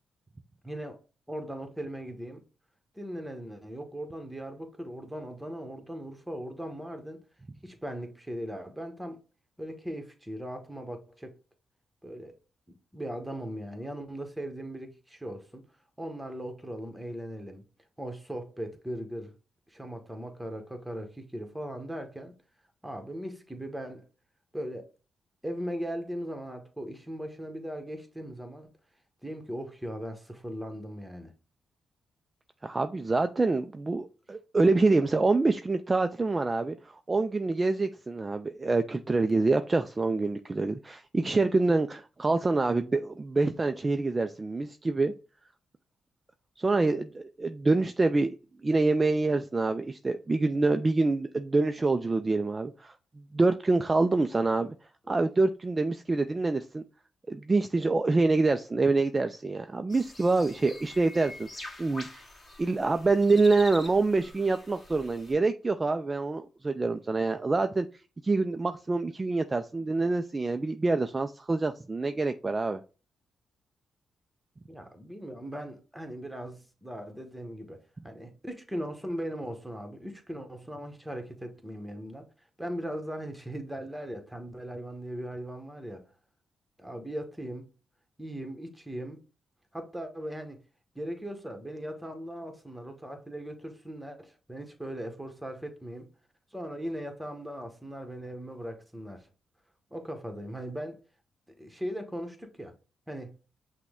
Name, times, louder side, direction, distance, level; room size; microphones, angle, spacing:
voice 1, 0.6-1.0 1.3-2.4 2.9-7.2 7.6-9.2 9.6-11.4 12.0-12.3 12.9-15.7 16.0-17.6 18.0-19.3 19.7-22.3 22.8-24.0 24.5-24.9 25.4-28.7 29.2-31.3 74.7-82.3 82.6-86.1 86.8-87.7 88.2-89.2 89.7-90.6 90.9-96.1 96.5-99.3 99.9-101.0 101.6-102.7 103.1-103.4, equal, 5° right, 1.1 m, -39 dB
voice 2, 32.6-45.1 46.6-48.4 48.6-52.9 53.3-54.7 55.1-56.8 57.3-62.2 62.6-72.8, right 3 dB, 30° right, 0.3 m, -26 dB
sound 1, 59.9-65.3, left 1 dB, 45° left, 2.1 m, -46 dB
5.9 x 2.2 x 3.6 m
supercardioid pair, 60°, 0 cm